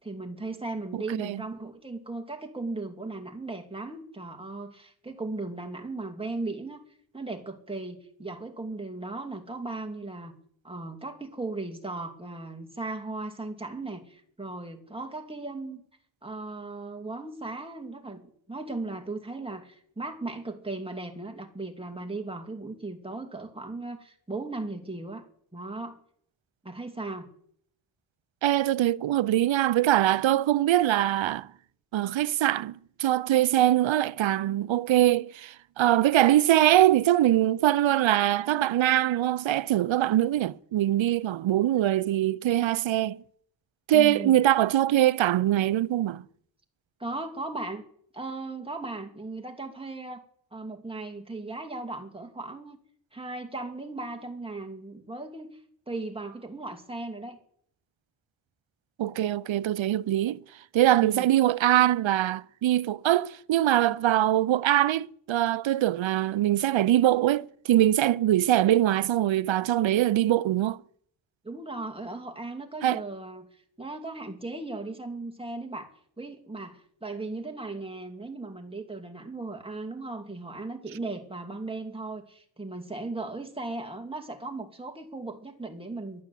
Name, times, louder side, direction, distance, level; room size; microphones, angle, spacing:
voice 1, 0.0-6.8 7.1-10.3 10.6-15.8 16.2-18.2 18.5-25.2 25.5-26.0 26.6-27.3 43.9-44.4 47.0-47.8 48.1-50.2 50.5-52.8 53.1-55.6 55.9-57.4 61.0-61.3 71.4-73.5 73.8-86.2, right 2 dB, 10° right, 2.4 m, -37 dB
voice 2, 0.9-1.4 28.4-31.5 31.9-43.2 43.9-46.2 59.0-60.4 60.7-70.8 72.8-73.0, right 13 dB, 85° right, 0.5 m, -23 dB
12.0 x 9.2 x 8.2 m
wide cardioid pair, 70°, 45 cm